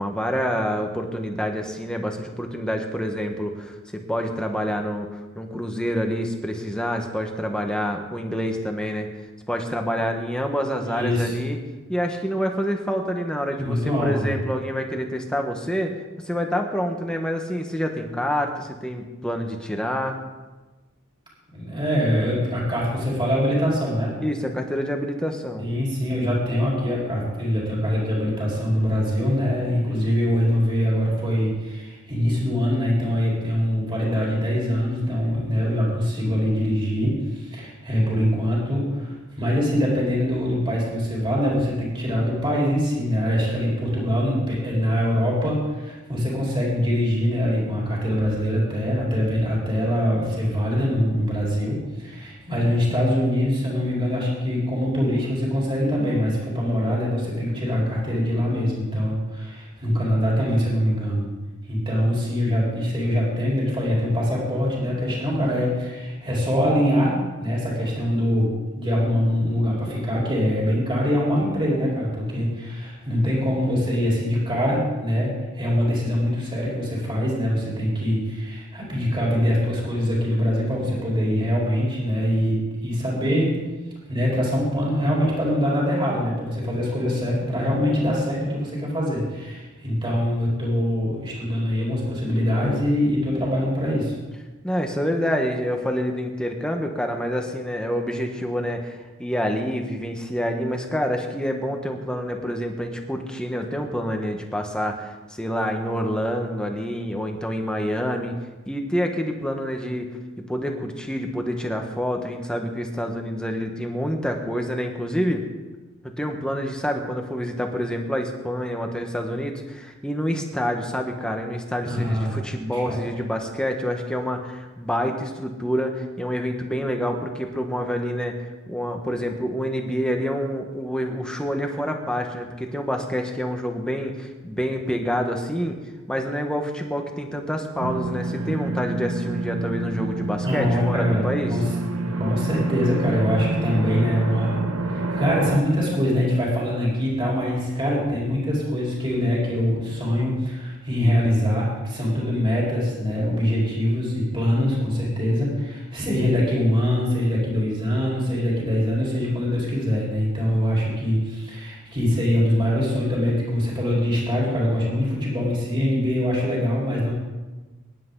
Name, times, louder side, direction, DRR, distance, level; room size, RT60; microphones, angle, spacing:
voice 1, 0.0-9.1 9.5-11.6 11.9-15.9 16.2-20.2 24.2-25.7 94.6-108.4 108.7-110.1 110.4-115.4 116.2-128.4 128.7-135.8 136.1-141.6, equal, 5° left, 3 dB, 1.4 m, -27 dB
voice 2, 10.8-11.3 13.6-14.3 21.5-24.2 25.6-61.3 61.7-67.1 67.4-68.5 68.8-83.5 84.1-94.1 121.8-122.3 122.7-123.0 140.4-141.2 141.5-141.7 142.2-167.1, equal, 25° right, -5 dB, 4.4 m, -23 dB
sound 1, 137.8-145.6, right 2 dB, 75° right, 1.1 m, -27 dB
22.5 x 10.5 x 4.0 m, 1.2 s
head